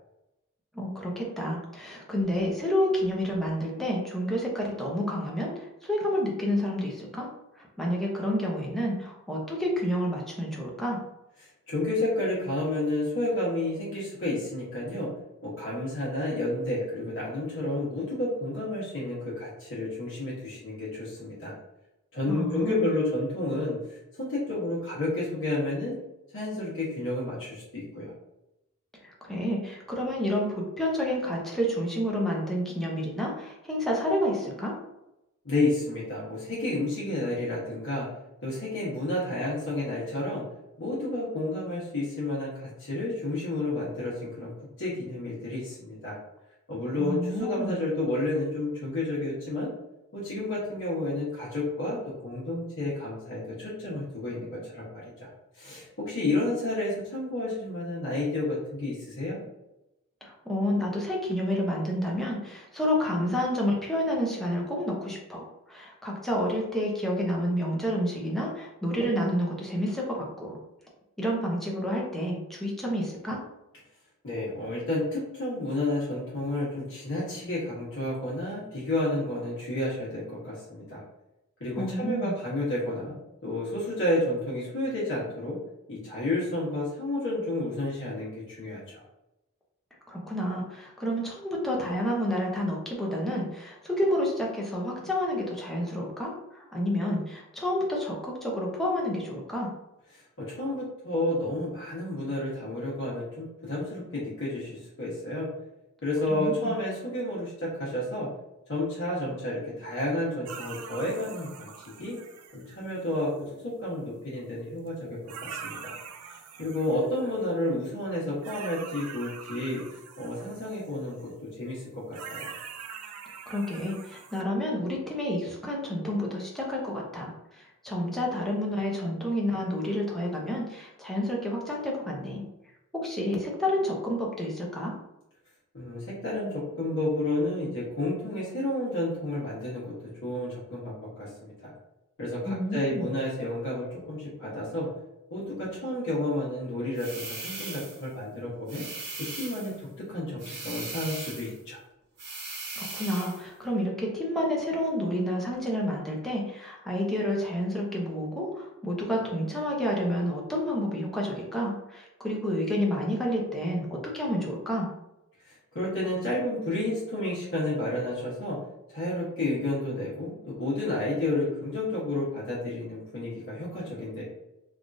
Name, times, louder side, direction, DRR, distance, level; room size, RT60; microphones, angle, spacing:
voice 1, 0.7-7.3 7.6-11.0 22.3-22.9 29.0-34.7 47.0-47.8 60.2-70.6 71.2-73.4 81.8-82.3 90.1-99.7 106.3-106.7 123.5-132.4 132.9-134.9 142.4-143.1 152.8-164.9, equal, ahead, -3 dB, 0.6 m, -29 dB
voice 2, 11.7-15.1 15.4-21.5 22.1-25.9 26.3-28.1 35.4-38.1 38.4-40.4 40.8-44.5 44.8-46.2 46.7-49.7 50.1-55.3 55.6-59.4 74.2-81.0 81.6-85.6 85.9-89.0 100.4-105.5 106.0-108.3 108.7-111.7 112.0-112.2 112.5-115.9 116.6-119.8 120.2-122.5 135.7-139.9 140.2-141.7 142.2-144.9 145.3-148.8 149.2-151.8 165.4-168.6 168.9-174.2, left 1 dB, 60° left, -7 dB, 1.1 m, -31 dB
sound 1, 110.5-113.3 114.9-115.0 115.3-117.4 118.4-121.3 122.1-124.4, right 6 dB, 80° right, 0.4 m, -43 dB
sound 2, 147.0-148.1 148.7-149.8 150.4-151.6 152.2-153.4, right 3 dB, 55° right, 1.0 m, -38 dB
3.4 x 2.4 x 2.6 m, 0.90 s
head